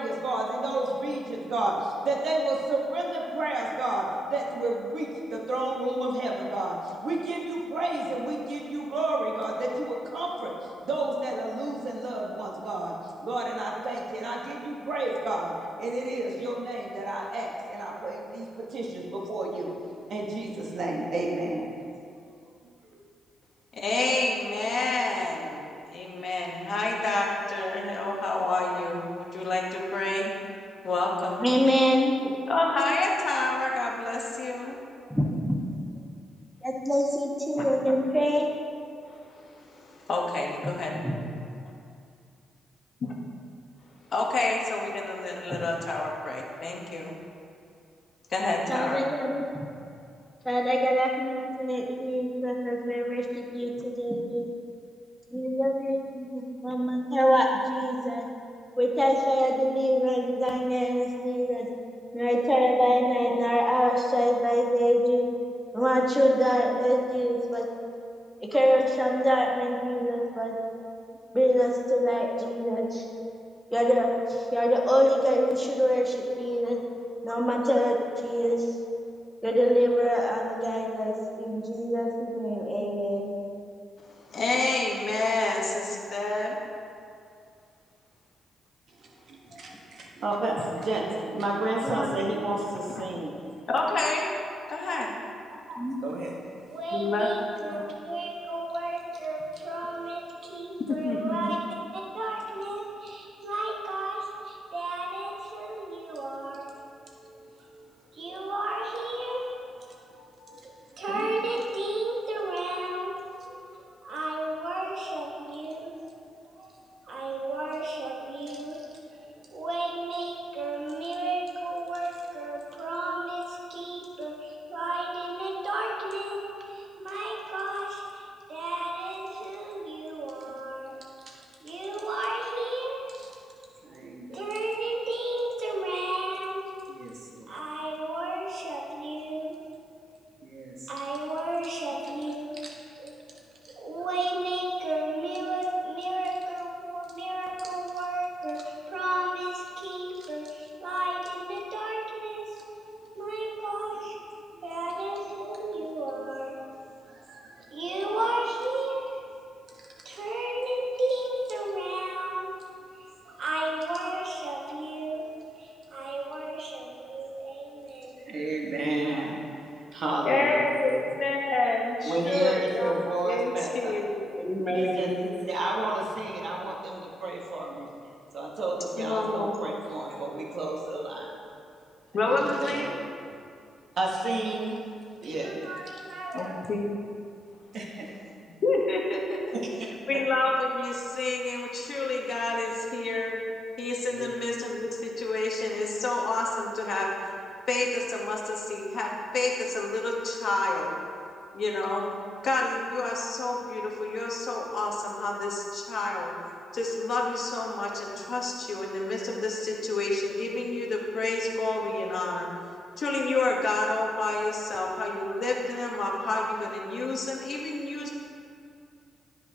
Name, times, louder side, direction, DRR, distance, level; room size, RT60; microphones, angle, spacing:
voice 1, 0.0-19.7 20.1-21.7 22.6-23.0 89.0-93.4 95.5-96.4 96.7-109.5 109.8-109.9 110.1-113.2 113.5-113.6 114.0-115.9 116.6-116.7 117.0-118.8 119.5-126.4 126.7-131.0 131.3-131.4 131.6-133.3 133.8-136.6 136.9-139.5 140.4-142.7 143.0-143.2 143.7-154.2 154.5-156.7 157.1-159.2 160.0-162.5 162.9-165.3 165.5-169.4 169.8-171.0 172.0-174.0 174.7-177.9 178.3-181.4 182.2-182.9 184.0-184.8 185.2-186.7 187.7-188.1 194.1-194.3, right 2 dB, 65° right, -1 dB, 1.2 m, -32 dB
voice 2, 23.8-30.3 30.8-31.5 32.5-34.8 37.6-37.7 39.1-39.2 40.1-40.9 43.0-43.1 44.1-47.1 48.3-49.0 84.1-86.6 93.7-94.3 94.7-95.1 96.9-97.3 100.8-101.5 170.2-172.9 173.2-174.3 179.0-179.5 182.1-182.9 186.3-187.0 188.6-189.6 190.1-193.4 193.8-197.1 197.7-200.9 201.5-202.2 202.4-206.3 206.7-212.5 213.0-218.1, left 2 dB, 60° left, -1 dB, 1.2 m, -29 dB
voice 3, 31.4-32.3 35.1-35.6 36.6-38.5 41.0-41.1 45.5-45.6 48.7-49.4 50.4-54.4 55.3-58.3 58.8-61.7 62.1-65.3 65.7-67.7 68.5-70.5 71.3-73.1 73.7-76.8 77.2-78.7 79.4-83.3 91.8-92.5 95.8-96.0 174.3-175.1, equal, ahead, -2 dB, 1.3 m, -25 dB
10.0 x 5.0 x 2.8 m, 2.4 s
supercardioid pair, 65°, 0 cm